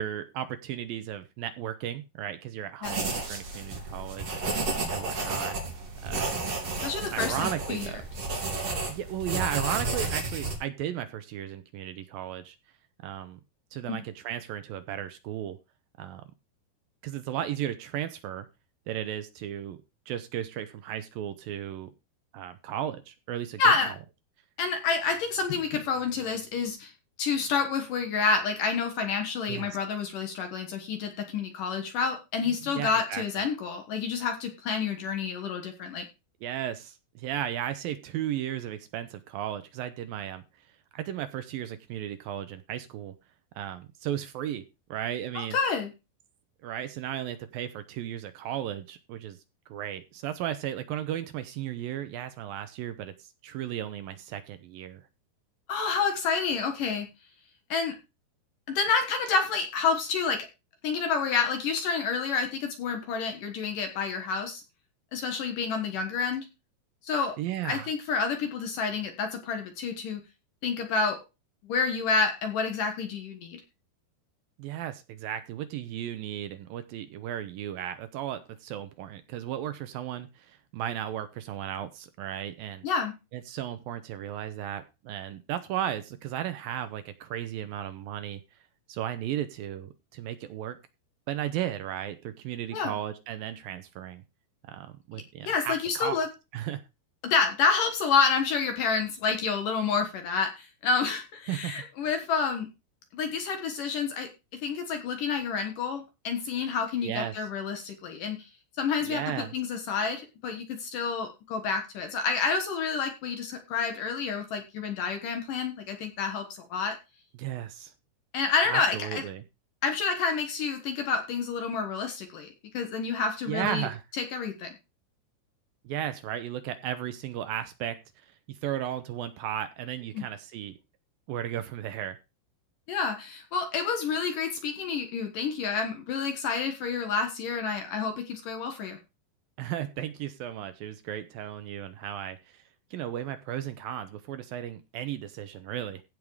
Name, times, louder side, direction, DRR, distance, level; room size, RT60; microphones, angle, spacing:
voice 1, 0.0-5.6 6.0-6.3 7.1-8.0 8.9-12.6 13.0-13.4 13.7-15.6 16.0-16.2 17.0-18.5 18.9-19.8 20.1-21.9 22.3-23.9 29.5-29.8 32.7-33.2 36.4-40.4 40.9-43.1 43.6-44.6 44.9-45.6 46.6-49.4 49.7-55.0 67.4-67.9 74.6-82.8 83.3-88.4 88.9-90.8 91.3-94.2 94.7-96.2 96.5-96.8 101.5-101.7 107.0-107.3 109.0-109.6 117.4-117.9 118.6-119.4 123.5-124.0 125.8-128.0 128.2-130.7 131.3-132.2 139.6-142.6 142.9-146.0, right 11 dB, 75° right, 10 dB, 2.3 m, -35 dB
sound 1, 2.8-10.5, right 3 dB, 40° right, 4.3 m, -32 dB
voice 2, 6.8-7.9 13.9-14.0 23.6-23.9 24.6-26.9 27.2-36.1 45.3-45.9 55.7-57.1 57.7-58.0 58.7-60.5 60.8-64.6 65.1-66.5 67.0-67.4 67.6-70.2 70.6-71.2 71.7-73.6 82.8-83.1 92.7-93.0 95.4-96.3 97.2-102.7 103.1-104.3 104.6-108.5 108.8-117.0 118.3-119.2 119.8-122.5 122.7-123.9 124.2-124.7 130.2-130.3 132.9-139.0, left 5 dB, 60° left, 6 dB, 2.6 m, -29 dB
16.0 x 5.4 x 4.8 m, 0.27 s
omnidirectional pair, 4.8 m